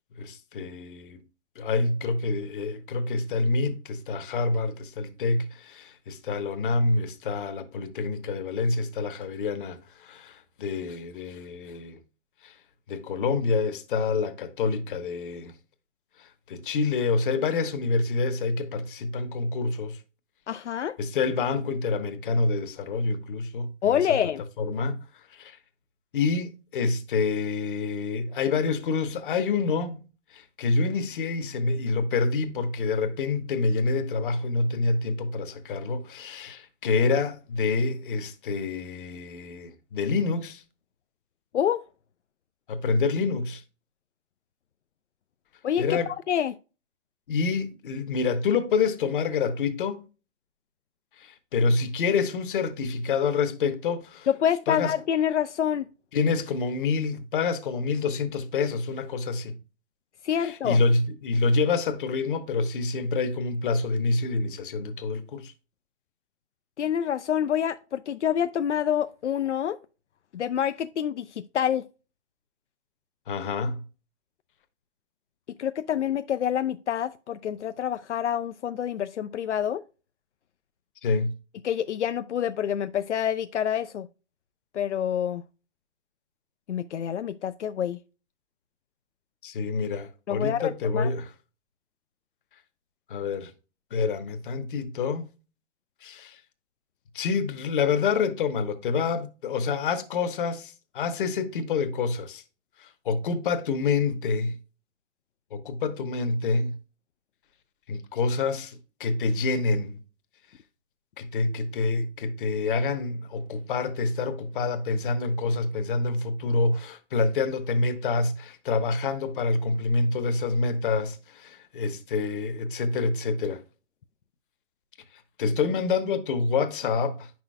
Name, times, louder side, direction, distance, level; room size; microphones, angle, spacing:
voice 1, 0.2-1.2 1.6-12.0 12.4-12.6 12.9-15.5 16.2-20.0 21.0-24.0 24.6-25.6 26.1-40.6 42.7-43.6 45.8-46.1 47.3-50.0 51.2-54.3 54.7-54.9 56.1-59.6 60.4-65.5 73.3-73.8 81.0-81.3 89.4-91.3 93.1-93.5 93.9-95.2 96.0-96.4 97.1-102.4 102.8-104.6 105.5-106.8 107.9-110.0 111.2-123.6 125.1-127.3, left 4 dB, 45° left, 1.1 m, -27 dB
voice 2, 20.5-21.0 23.8-24.4 41.5-41.8 45.6-46.0 46.3-46.6 54.4-55.8 60.2-60.8 66.8-69.8 70.3-71.9 75.6-79.8 81.6-84.1 84.7-85.4 86.7-88.0 90.3-91.1, left 9 dB, 80° left, 0.5 m, -27 dB
9.3 x 6.0 x 2.2 m
hypercardioid pair, 135°, 35 cm